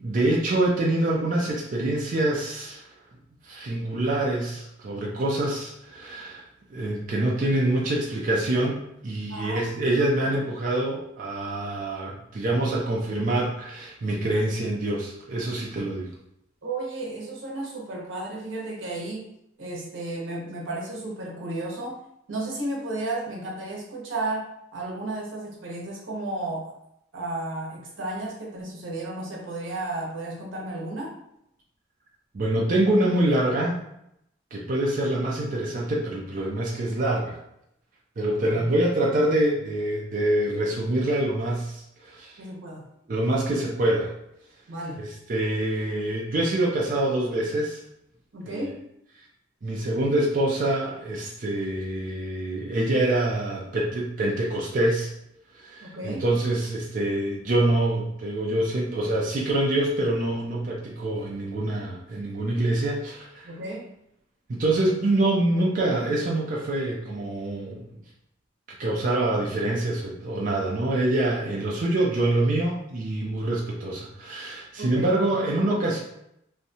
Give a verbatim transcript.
De hecho, he tenido algunas experiencias singulares sobre cosas eh, que no tienen mucha explicación y es- ellas me han empujado a, digamos, a confirmar mi creencia en Dios. Eso sí te lo digo. Oye, eso suena súper padre. Fíjate que ahí este, me, me parece súper curioso. No sé si me pudieras, me encantaría escuchar alguna de estas experiencias como ah, extrañas que te sucedieron. No sé, ¿podría, podrías contarme alguna? Bueno, tengo una muy larga, que puede ser la más interesante, pero el problema es que es larga. Pero te la voy a tratar de, de- de resumirla lo más, Que se pueda. lo más que se pueda. Vale. Este, yo he sido casado dos veces. ¿Ok? Eh, Mi segunda esposa, este, ella era pente- pentecostés, ¿Ok? entonces, este, yo no, te digo, yo siempre, o sea, sí creo en Dios, pero no, no practico en ninguna, en ninguna iglesia. ¿Ok? Entonces, no, nunca, eso nunca fue como que causara diferencias o, o nada, ¿no? Ella en lo suyo, yo en lo mío y muy respetuosa. Sin Súper. embargo, en una ocasión,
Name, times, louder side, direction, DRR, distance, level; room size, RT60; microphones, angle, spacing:
voice 1, 0.0-2.9 3.4-6.4 6.7-16.1 32.3-33.8 34.5-37.4 38.2-42.4 43.1-44.1 45.0-47.8 48.4-48.7 49.6-55.1 55.5-63.5 64.5-67.9 68.8-76.0, right 1 dB, 45° right, -3 dB, 0.4 m, -25 dB
voice 2, 9.3-9.7 16.6-19.3 19.6-22.0 22.3-26.7 27.1-31.1 38.5-38.7 42.4-42.8 44.7-45.0 48.3-48.8 55.8-56.3 63.4-63.9 74.8-75.2, right 2 dB, 85° right, -2 dB, 0.7 m, -33 dB
2.7 x 2.1 x 2.6 m, 0.78 s
head